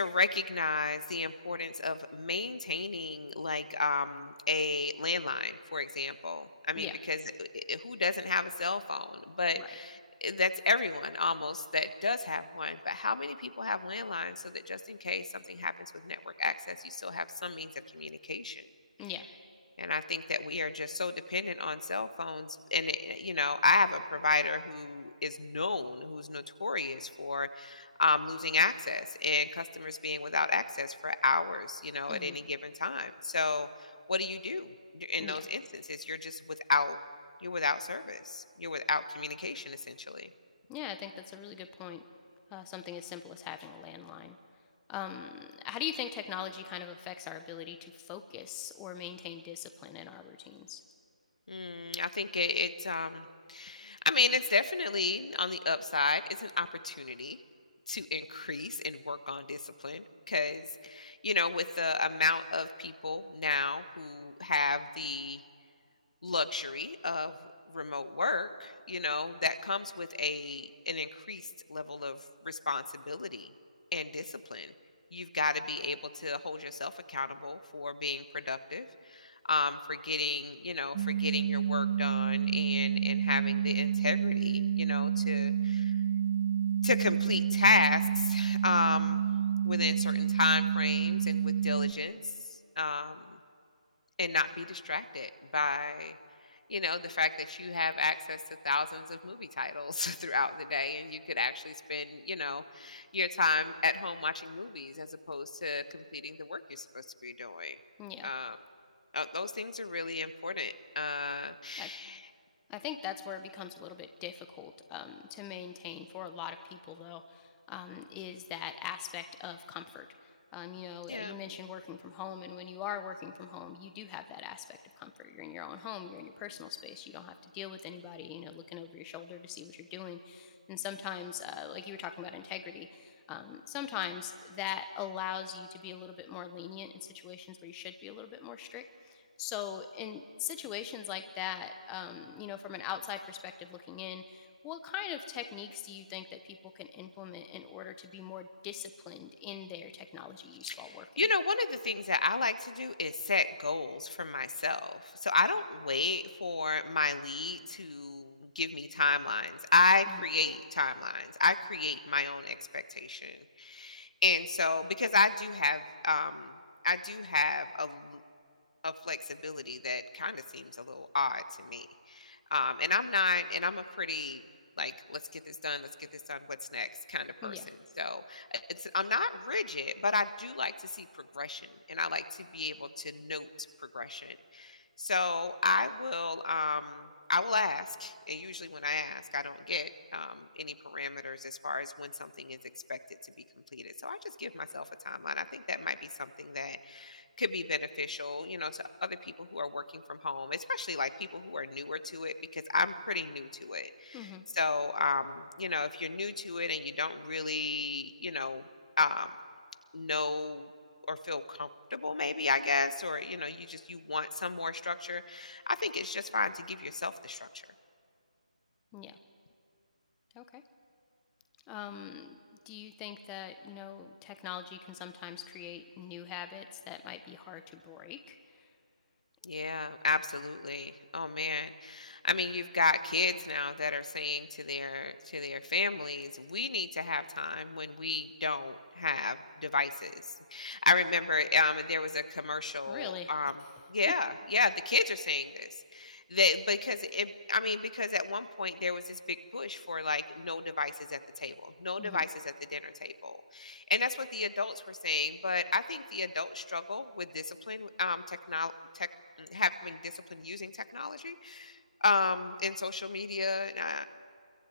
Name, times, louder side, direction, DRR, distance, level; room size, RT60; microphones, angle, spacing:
voice 1, 0.0-18.6 19.8-37.0 37.4-40.3 51.5-57.4 57.9-65.4 66.2-67.4 67.7-73.5 73.9-74.7 75.1-85.9 86.8-89.2 89.6-92.2 92.8-93.4 94.2-96.1 96.7-107.8 108.2-108.6 109.1-112.2 121.1-121.4 150.6-150.8 151.2-166.5 166.8-168.2 168.8-174.4 174.8-183.5 183.9-192.6 192.9-193.0 193.7-208.7 209.0-209.3 209.9-210.7 211.1-217.5 229.4-240.2 240.5-243.5 243.9-259.1 259.4-264.0, left 3 dB, 70° left, 12 dB, 1.5 m, -32 dB
voice 2, 40.7-42.0 42.5-44.4 44.9-50.8 108.0-108.3 111.8-111.9 112.7-151.2 160.1-160.2 177.4-177.6 204.1-204.5 218.9-219.2 220.3-220.6 221.7-222.4 222.7-228.7 242.9-243.3 252.0-252.3, left 10 dB, 15° left, 9 dB, 1.0 m, -42 dB
sound 1, 80.9-91.9, right 9 dB, 30° right, 1.9 m, -29 dB
26.5 x 22.5 x 9.2 m, 2.3 s
figure-of-eight pair, 160°, 4 cm